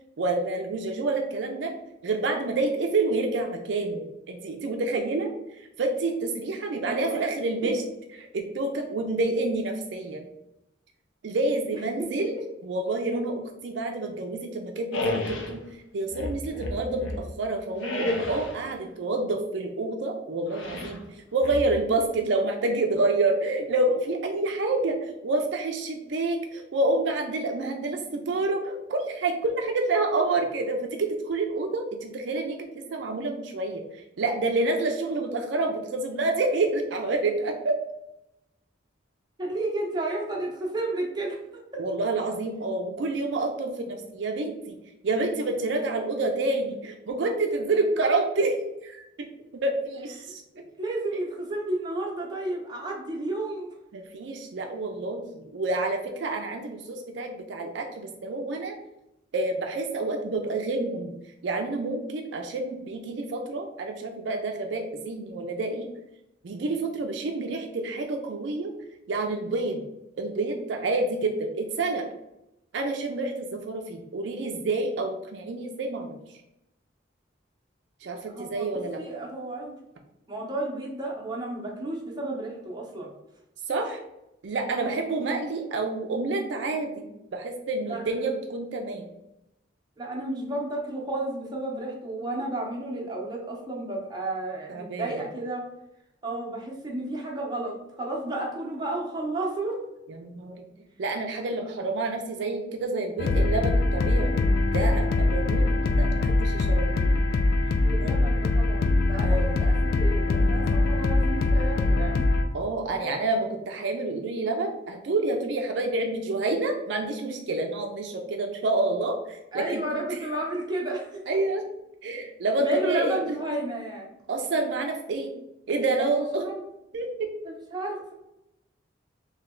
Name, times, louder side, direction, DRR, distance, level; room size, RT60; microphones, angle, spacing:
voice 1, 0.2-1.7 2.0-5.3 5.6-7.8 8.1-10.2 11.2-12.4 12.6-15.6 15.9-37.7 41.8-44.8 45.0-48.6 48.8-49.3 49.5-50.4 53.9-58.8 59.3-61.1 61.4-65.9 66.4-68.7 69.1-69.8 70.1-72.1 72.7-76.2 78.0-79.0 83.7-84.0 84.4-89.1 94.7-95.1 100.1-100.6 101.0-104.3 104.7-105.1 105.3-105.7 106.0-107.1 108.0-108.1 109.2-109.5 112.5-119.8 121.3-121.6 122.0-123.2 124.3-125.3 125.7-126.4 126.9-127.3, right 2 dB, 70° right, 4 dB, 0.4 m, -28 dB
voice 2, 6.8-7.3 12.0-12.1 39.4-41.4 41.7-41.8 50.5-53.7 78.3-79.7 80.3-83.1 84.8-85.0 87.8-88.1 90.0-95.6 96.2-99.8 101.6-101.8 107.8-108.8 109.1-112.2 113.0-113.1 113.4-113.5 119.5-121.2 122.6-124.1 126.0-126.6 127.4-128.1, right 2 dB, 20° right, -2 dB, 0.8 m, -32 dB
sound 1, 14.9-15.6 16.1-17.3 17.8-18.6 20.5-21.0 21.4-22.1, left 1 dB, 85° left, 0.7 m, -31 dB
sound 2, 103.2-112.4, left 2 dB, 50° left, 0.3 m, -22 dB
3.2 x 2.8 x 3.7 m, 0.88 s
head